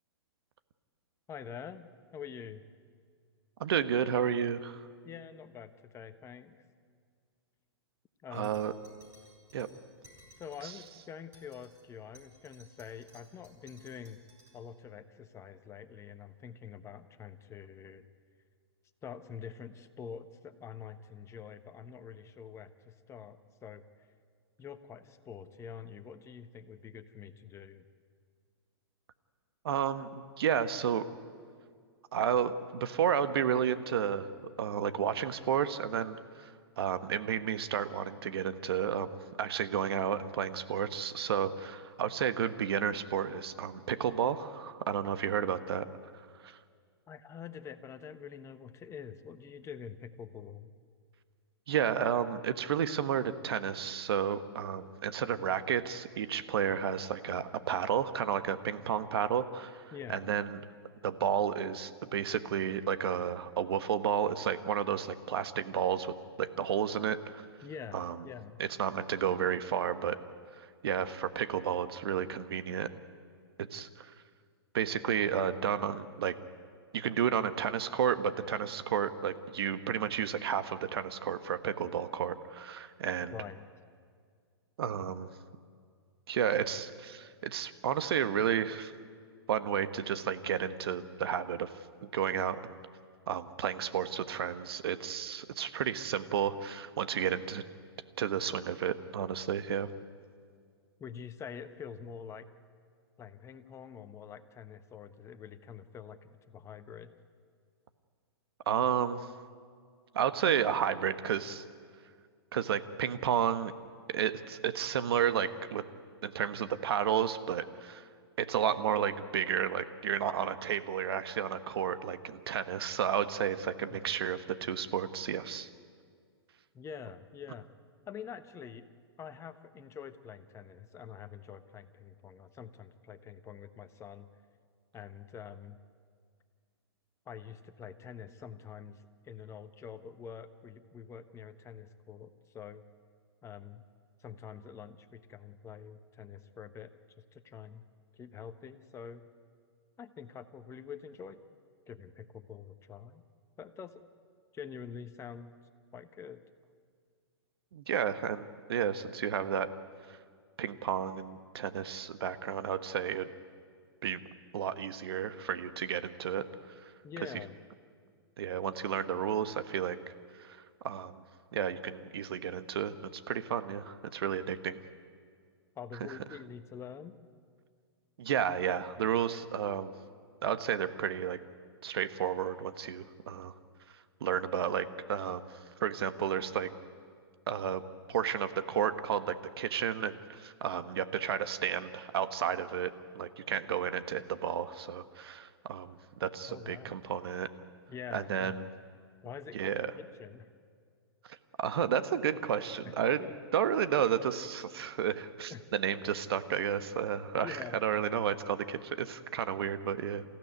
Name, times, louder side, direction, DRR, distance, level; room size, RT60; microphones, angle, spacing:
voice 1, 1.3-2.6 5.0-6.6 8.2-8.5 10.4-14.2 14.5-18.1 19.0-24.1 24.6-27.8 47.1-50.7 59.9-60.3 67.6-68.6 83.3-83.7 101.0-102.5 103.2-107.1 123.9-124.0 126.7-127.7 128.1-128.9 129.2-134.3 134.9-135.8 137.3-142.8 143.4-143.8 144.2-146.9 147.3-147.8 148.1-149.2 150.0-151.4 151.9-153.2 153.6-154.0 154.5-155.5 155.9-156.4 167.0-167.5 175.7-177.2 196.5-197.0 197.9-198.7 199.2-200.5 202.8-202.9 203.2-203.3 205.5-205.7 207.3-207.8, left 7 dB, 20° left, 9 dB, 1.3 m, -46 dB
voice 2, 3.6-4.8 8.3-8.7 9.5-9.7 10.6-10.7 29.6-31.1 32.1-34.3 34.6-36.5 36.8-39.1 39.4-45.9 46.4-46.6 51.7-60.6 61.0-66.1 66.4-67.4 67.9-68.2 68.6-70.2 70.6-72.9 73.7-74.1 74.7-76.4 76.9-83.3 84.8-85.3 86.3-88.9 89.5-91.7 92.0-92.8 93.3-97.6 98.2-99.9 108.7-109.3 110.1-111.6 112.5-113.7 114.1-115.8 116.2-118.1 118.4-125.7 157.7-159.7 160.1-160.2 160.6-163.3 164.0-164.2 164.5-166.4 166.8-166.9 168.4-170.0 170.4-170.6 170.8-171.2 171.5-174.8 178.2-179.9 180.4-181.4 181.8-183.5 184.2-185.5 185.8-186.7 187.5-187.8 188.1-197.5 198.1-198.6 199.5-199.9 201.3-203.2 203.5-210.2, right 9 dB, 65° right, 12 dB, 1.3 m, -32 dB
sound 1, 8.3-11.1 11.3-11.8 12.1-14.6, right 1 dB, 20° right, 5.1 m, -60 dB
27.5 x 15.5 x 9.6 m, 2.1 s
hypercardioid pair, 120°, 14 cm